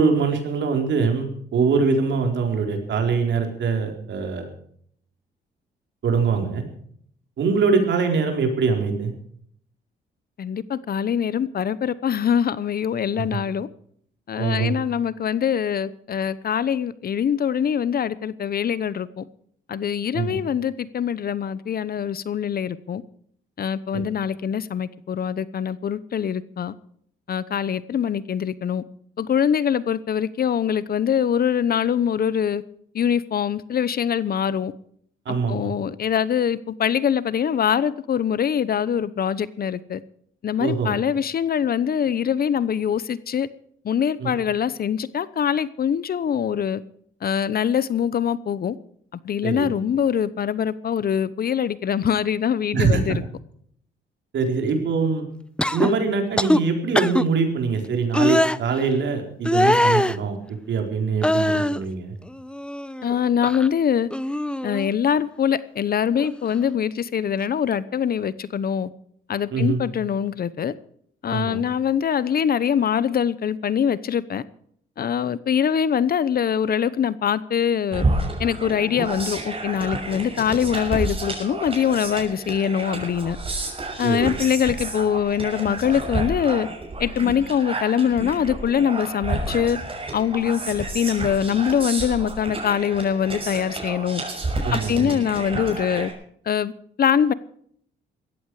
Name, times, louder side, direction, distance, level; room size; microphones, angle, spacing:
voice 1, 0.0-4.5 6.0-6.6 7.4-9.1 13.1-13.2 14.4-14.7 20.1-20.4 23.9-24.0 35.3-35.7 40.6-40.9 44.2-44.3 49.4-49.7 52.7-53.2 54.3-55.2 55.7-60.4 60.7-62.1 69.5-69.8 71.3-71.6 84.0-84.3 94.6-95.1, right 5 dB, 65° right, 4.2 m, -23 dB
voice 2, 10.4-13.7 14.3-19.2 19.7-23.0 23.6-26.7 27.3-28.8 29.2-32.6 32.9-34.7 35.3-40.0 40.4-43.5 43.8-46.8 47.2-48.8 49.2-53.2 63.0-64.1 64.6-68.9 69.3-70.7 71.2-74.4 75.0-78.0 78.4-83.4 84.0-86.7 87.0-89.8 90.1-94.2 94.7-96.1 96.5-96.7 97.0-97.3, left 8 dB, 50° left, 0.9 m, -23 dB
sound 1, 55.6-55.9 56.4-56.6 56.9-57.2 58.1-58.6 59.4-60.2 61.2-61.8 62.3-63.1 63.4-63.7 64.1-64.9 66.2-66.3, left 1 dB, 5° left, 0.8 m, -22 dB
sound 2, 77.9-96.1, right 2 dB, 25° right, 6.4 m, -30 dB
17.5 x 14.5 x 4.9 m
cardioid pair, 90°, 20 cm